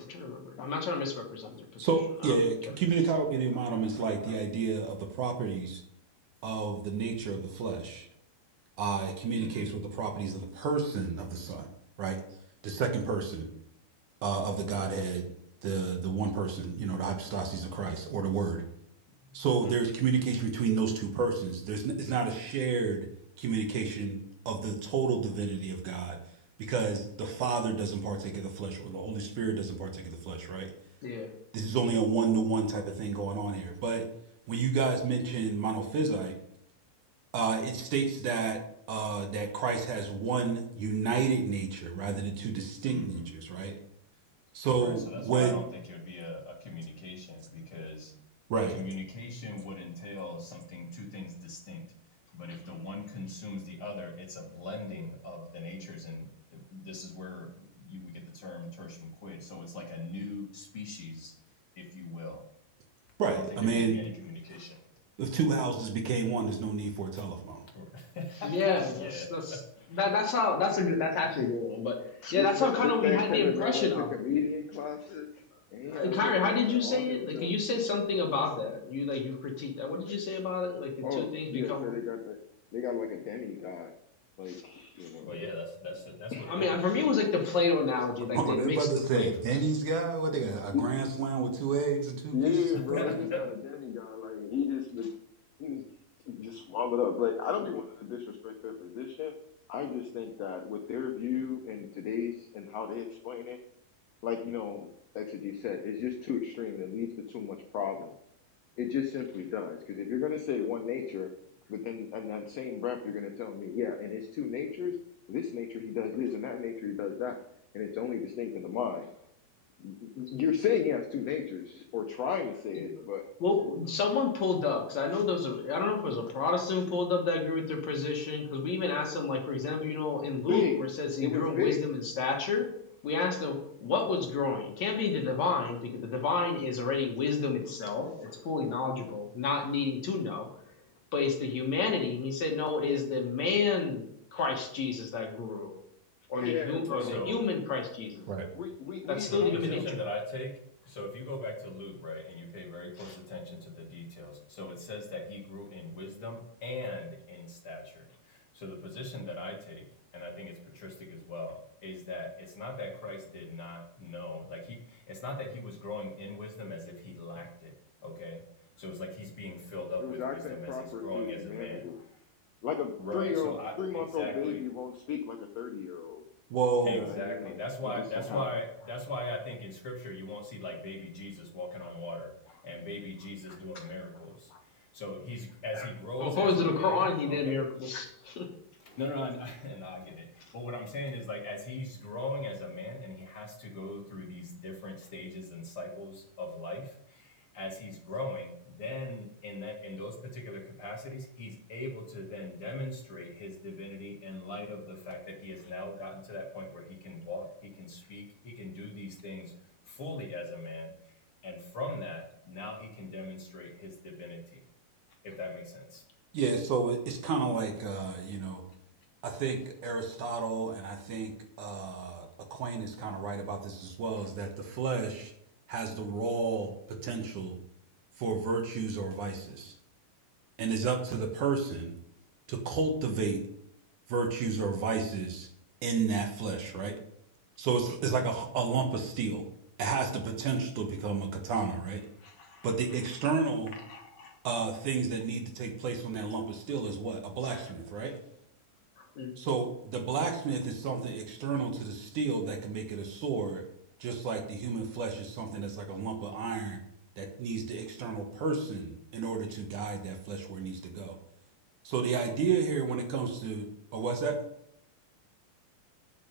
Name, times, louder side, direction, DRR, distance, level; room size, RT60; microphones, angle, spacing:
voice 1, 0.0-1.9 2.2-2.3 19.6-19.8 31.0-31.3 68.4-69.6 69.9-74.1 75.9-82.0 84.5-84.6 85.0-85.1 86.5-89.3 123.4-132.8 133.0-140.5 141.1-144.0 144.3-145.7 146.3-148.3 149.1-149.8 153.0-153.1 186.2-188.1 188.4-188.5 242.2-242.7 243.9-244.3 247.4-247.6 249.2-249.3, left 5 dB, 60° left, 2 dB, 2.4 m, -30 dB
voice 2, 1.8-5.8 6.4-8.1 8.8-11.7 12.0-12.2 12.6-13.5 14.2-15.3 15.6-18.6 19.3-23.1 23.4-24.2 24.5-26.2 26.6-30.7 31.5-34.1 34.5-36.4 37.3-38.6 38.9-43.8 44.5-45.5 48.5-48.7 63.2-64.0 65.2-67.6 88.3-92.5 92.9-93.0 148.3-148.5 176.5-177.1 216.3-218.6 219.2-222.3 222.5-225.3 225.7-227.6 228.2-229.7 230.6-231.9 232.5-233.4 234.1-235.5 235.8-237.0 237.6-239.4 239.8-242.1 242.6-243.8 244.4-248.2 249.4-253.7 254.0-256.8 257.2-261.2 261.8-264.4, right 5 dB, 65° right, 4 dB, 2.6 m, -31 dB
voice 3, 42.9-43.3 44.8-48.1 48.7-51.8 52.3-56.3 56.5-61.3 61.8-62.4 63.3-64.8 67.1-67.2 67.7-69.6 85.3-87.1 93.0-93.5 147.0-147.4 149.2-150.5 150.9-159.9 160.1-167.7 168.0-168.4 168.8-171.9 173.0-174.6 176.8-187.6 188.8-209.5 209.9-210.9 211.4-214.6 215.2-216.0, left 2 dB, 45° left, 0 dB, 2.3 m, -40 dB
voice 4, 72.3-75.3 75.7-77.6 81.0-82.4 82.7-83.9 84.4-85.3 86.3-86.4 90.7-90.9 92.3-93.3 93.8-95.1 95.6-95.9 96.3-99.3 99.7-103.6 104.2-104.9 105.1-108.1 108.8-111.3 111.7-115.0 115.3-117.4 117.7-119.1 119.8-123.2 130.4-130.7 131.2-131.8 146.3-147.1 148.5-149.9 170.0-172.0 172.6-176.2 176.8-177.6 178.0-178.4 183.7-183.9 184.5-184.6 185.7-185.9 187.4-187.5 187.9-188.0, left 8 dB, 80° left, 4 dB, 1.5 m, -34 dB
8.6 x 7.6 x 5.2 m, 0.72 s
omnidirectional pair, 4.0 m